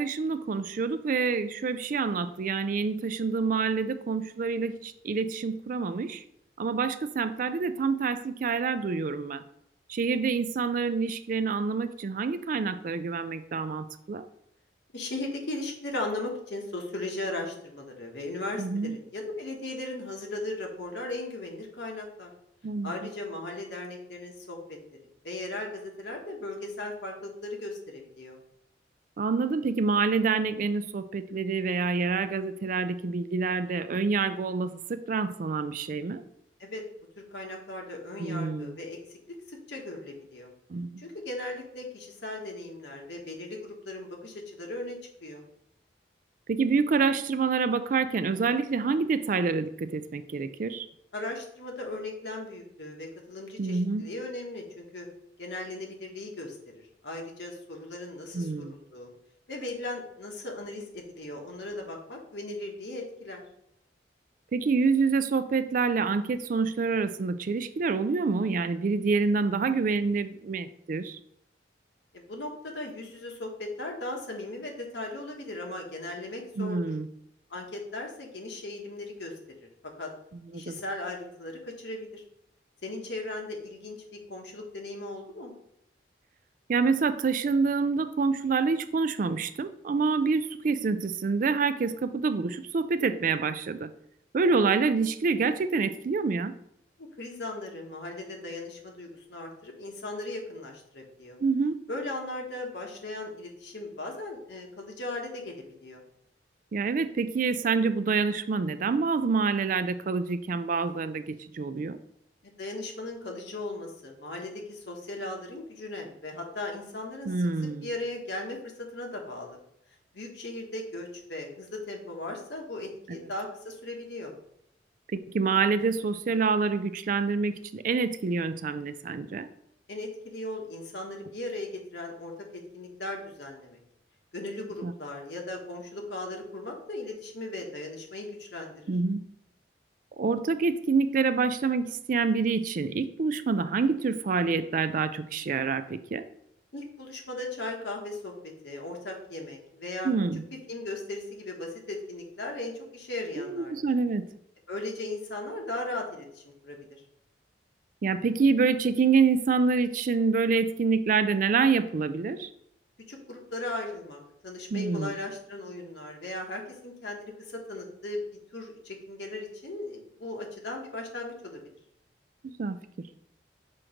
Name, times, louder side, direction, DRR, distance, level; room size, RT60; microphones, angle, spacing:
voice 1, 0.0-6.2 6.6-9.4 9.9-14.3 18.6-18.9 22.6-22.9 29.2-36.2 38.2-38.8 40.7-41.0 46.5-50.9 53.6-54.1 58.3-58.8 64.5-71.2 76.6-77.1 80.5-80.8 86.7-93.9 94.3-96.5 101.4-101.8 106.7-112.0 117.3-117.9 123.1-123.2 125.1-129.5 134.8-134.9 138.9-139.2 140.2-146.2 150.0-150.4 153.4-154.3 158.0-162.5 164.7-165.2 172.4-173.1, right 4 dB, 50° right, 12 dB, 0.4 m, -27 dB
voice 2, 14.9-22.3 22.8-24.8 25.2-28.4 36.6-36.8 37.3-39.0 39.5-40.5 41.0-45.4 51.1-55.1 55.4-56.7 57.0-59.1 59.5-63.4 72.1-76.8 77.5-79.3 79.6-79.7 80.0-80.1 80.5-82.2 82.8-85.5 97.0-101.4 101.9-106.0 112.4-117.5 117.8-119.6 120.1-124.3 129.9-133.8 134.3-138.9 146.7-148.3 148.6-150.1 150.7-153.7 154.7-157.0 163.1-168.2 168.5-171.6, left 2 dB, 80° left, 1 dB, 1.3 m, -37 dB
6.3 x 3.0 x 5.0 m, 0.75 s
head